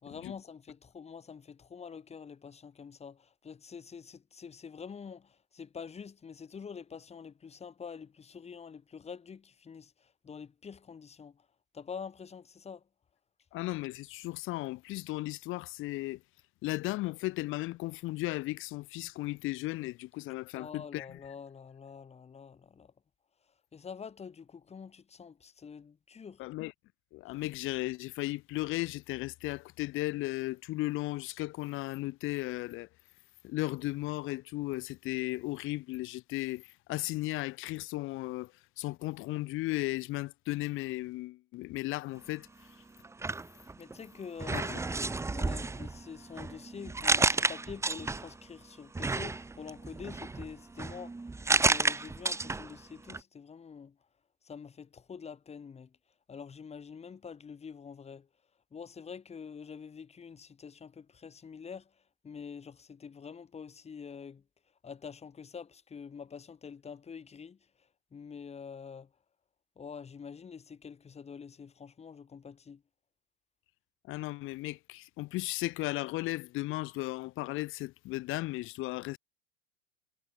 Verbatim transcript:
Du Vraiment, ça me fait trop, moi, ça me fait trop mal au cœur, les patients comme ça. Parce que c'est, c'est, c'est, c'est c'est vraiment, c'est pas juste, mais c'est toujours les patients les plus sympas, les plus souriants, les plus radieux qui finissent dans les pires conditions. T'as pas l'impression que c'est ça? Ah non, mais c'est toujours ça. En plus, dans l'histoire, c'est la dame, en fait, elle m'a même confondu avec son fils quand il était jeune, et du coup, ça m'a fait un peu de Oh là peine. là là là là là là là. Et ça va, toi, du coup, comment tu te sens? Parce que ça doit être dur. Un mec, un mec, j'ai j'ai failli pleurer, j'étais resté à côté d'elle euh, tout le long jusqu'à qu'on a noté euh, la- l'heure de mort et tout. euh, C'était horrible. J'étais assigné à écrire son, euh, son compte rendu et je maintenais mes, mes larmes, en fait. Mais tu sais que euh, c'est son dossier, son petit papier pour le transcrire sur P C, pour l'encoder, c'était c'était moi. Euh, j'ai vu un peu son dossier et tout, c'était vraiment... Ça m'a fait trop de la peine, mec. Alors j'imagine même pas de le vivre en vrai. Bon, c'est vrai que j'avais vécu une situation à peu près similaire, mais genre c'était vraiment pas aussi euh, attachant que ça, parce que ma patiente, elle était un peu aigrie. Mais euh, oh, j'imagine les séquelles que ça doit laisser. Franchement, je compatis. Ah non, mais mec, en plus, tu sais qu'à la relève, demain, je dois en parler de cette dame, mais je dois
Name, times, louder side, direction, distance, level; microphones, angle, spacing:
voice 1, 0.0-11.4 11.7-12.8 20.5-22.9 23.7-26.4 43.8-44.8 45.3-51.2 51.5-54.0 54.4-55.9 56.3-58.3 58.7-61.9 62.2-64.4 64.8-67.6 68.1-69.1 69.8-72.8, left 6 dB, 20° left, 7.2 m, -46 dB
voice 2, 13.5-16.2 16.6-21.2 26.4-26.7 27.1-32.9 33.4-38.5 38.8-42.5 44.5-44.8 74.1-79.2, left 19 dB, 45° left, 3.2 m, -35 dB
sound 1, 43.0-44.0 44.4-48.5 49.0-52.8 53.1-53.2, right 3 dB, 10° right, 1.8 m, -31 dB
figure-of-eight pair, 90°, 29 cm